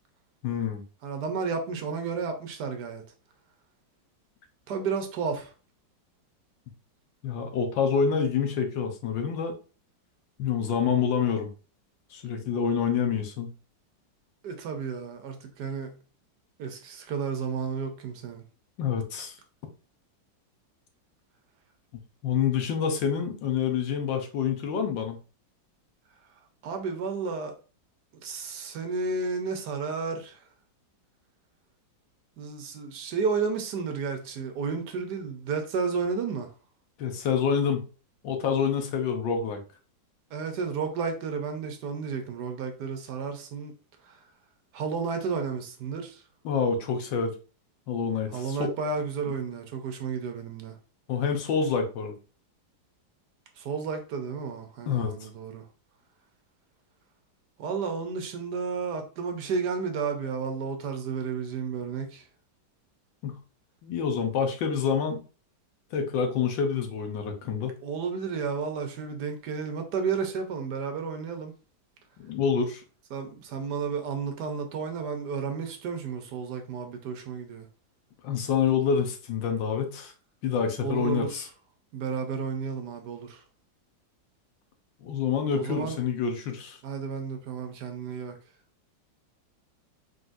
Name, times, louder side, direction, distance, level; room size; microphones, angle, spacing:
voice 1, 0.4-0.8 7.2-9.6 10.4-11.5 12.1-13.5 18.8-19.4 22.2-25.2 37.0-37.8 38.2-39.6 46.4-47.3 47.9-48.7 49.3-49.4 51.1-52.2 54.9-55.3 63.2-63.4 63.8-65.2 65.9-67.7 72.2-72.8 78.2-80.1 80.4-81.5 85.0-86.8, left 6 dB, 80° left, 1.5 m, -27 dB
voice 2, 1.0-3.0 4.7-5.5 14.4-16.0 16.6-18.4 26.6-27.5 28.2-30.4 32.4-36.5 40.3-43.7 44.0-44.2 44.7-46.2 48.3-50.7 53.6-55.6 57.6-62.2 67.8-71.5 73.1-77.7 80.8-81.4 81.9-83.4 85.5-86.0 86.8-88.4, right 5 dB, 70° right, 1.2 m, -32 dB
4.3 x 3.9 x 2.5 m
omnidirectional pair, 2.0 m